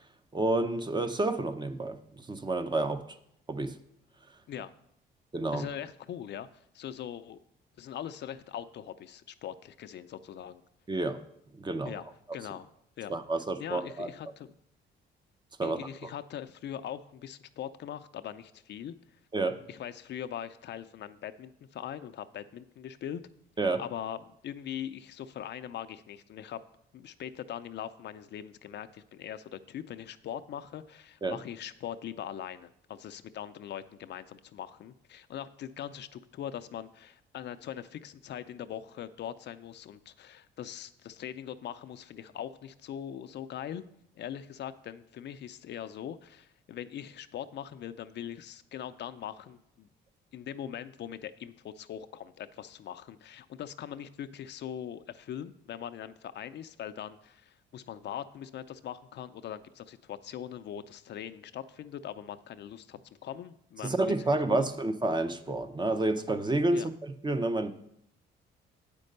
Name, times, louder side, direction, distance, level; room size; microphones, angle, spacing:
voice 1, 0.3-2.0 2.3-3.0 3.5-3.8 5.3-5.6 10.9-11.2 11.5-11.9 13.1-14.1 15.6-16.1 19.3-19.6 23.6-23.8 31.2-31.4 63.8-67.7, right 2 dB, 20° right, 0.7 m, -29 dB
voice 2, 5.5-7.4 7.8-10.6 11.8-12.1 12.3-12.7 13.0-13.1 13.6-14.5 15.6-18.9 19.7-23.2 23.8-24.2 24.4-26.6 26.9-43.8 44.2-49.9 50.3-64.2 64.5-64.7 66.7-66.9, left 10 dB, 60° left, 0.5 m, -41 dB
8.3 x 5.3 x 6.6 m
cardioid pair, 90°, 20 cm